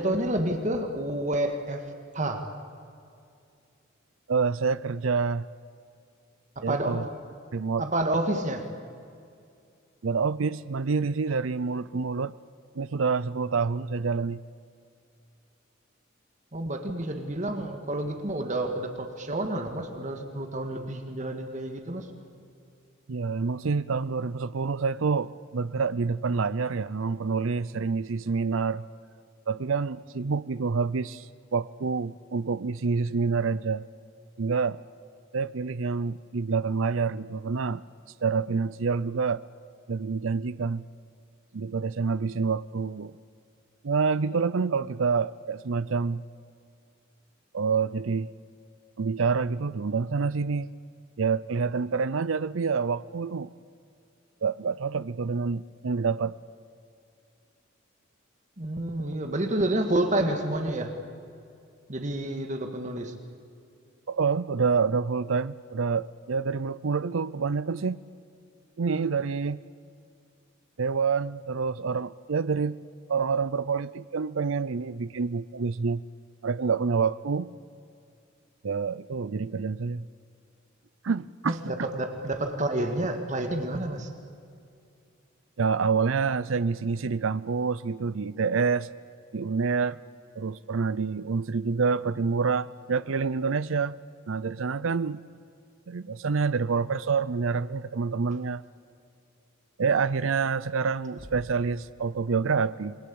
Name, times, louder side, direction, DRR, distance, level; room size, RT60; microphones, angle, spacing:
voice 1, 0.0-1.8 2.1-2.5 6.6-7.1 7.8-8.7 16.5-22.1 58.6-60.9 61.9-63.2 81.4-84.1, right 1 dB, 35° right, 6 dB, 2.1 m, -29 dB
voice 2, 4.3-5.5 6.6-7.1 7.5-7.8 10.0-12.3 12.8-14.4 23.1-28.8 29.5-33.8 34.4-34.8 35.3-37.8 38.2-39.4 39.9-40.8 41.5-43.1 43.8-46.2 47.5-48.3 49.0-50.7 51.2-53.5 54.4-56.4 64.1-68.0 68.8-69.6 70.8-72.8 73.1-76.0 76.4-77.5 78.6-80.0 81.0-81.6 85.6-88.9 89.3-90.0 90.4-94.0 94.3-95.2 95.9-98.6 99.8-103.0, right 5 dB, 80° right, 16 dB, 0.6 m, -27 dB
28.0 x 22.0 x 8.7 m, 2.4 s
head